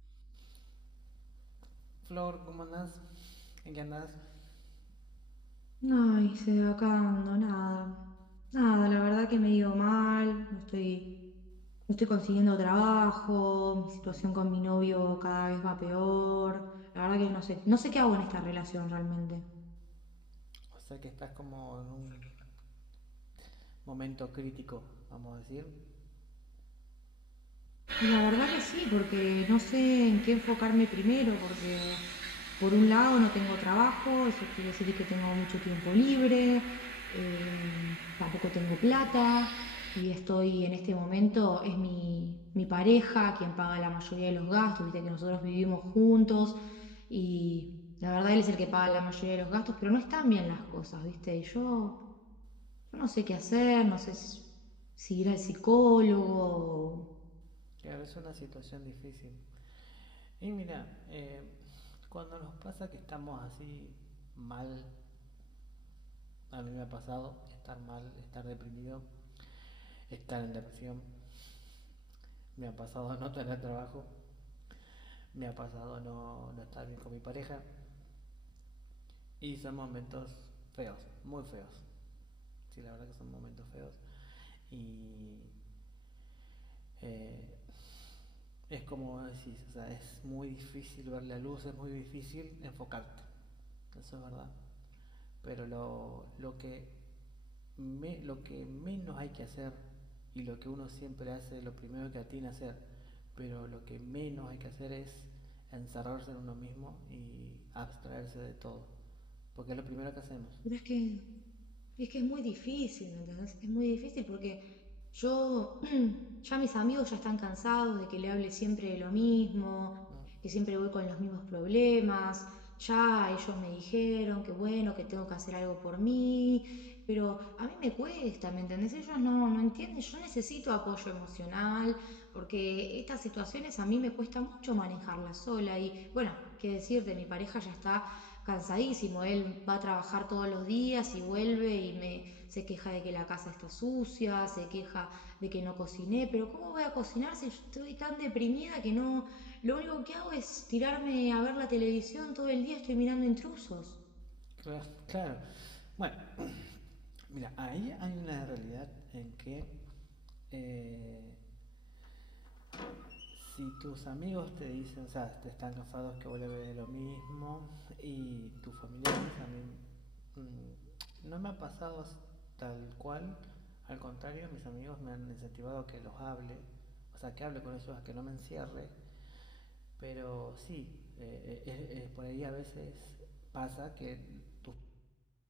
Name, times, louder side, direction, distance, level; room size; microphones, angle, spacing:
voice 1, 2.1-4.1 14.0-14.3 20.7-22.2 23.4-23.5 23.9-24.8 25.1-25.7 57.8-59.4 59.7-63.9 64.4-64.9 66.5-67.3 67.6-69.0 69.4-71.1 71.3-71.8 72.6-74.1 74.7-77.6 79.4-80.4 80.8-81.8 82.8-85.5 87.0-88.2 88.7-93.0 93.9-94.5 95.4-96.8 97.8-99.8 100.4-102.8 103.4-105.2 105.7-108.8 109.6-110.5 120.1-120.3 154.6-156.8 157.3-158.9 159.1-159.7 160.5-161.4 163.4-169.8 170.3-170.8 171.2-172.1 172.6-173.3 173.9-176.6 177.1-178.9 179.3-179.6 180.0-180.9 181.2-183.1 183.5-184.7, right 1 dB, 20° right, 1.8 m, -45 dB
voice 2, 5.8-8.0 8.5-11.0 11.9-16.6 16.9-19.4 28.0-39.5 39.9-47.7 48.0-51.9 52.9-54.4 55.0-57.1 110.6-111.2 112.0-114.7 115.1-116.2 116.4-120.0 120.4-122.4 122.8-153.9, left 2 dB, 40° left, 1.2 m, -31 dB
sound 1, 27.9-40.0, right 5 dB, 45° right, 2.1 m, -42 dB
sound 2, 162.0-164.0 164.4-165.2 166.1-167.6 168.2-169.5, left 3 dB, 20° left, 1.1 m, -45 dB
26.5 x 25.0 x 6.7 m
head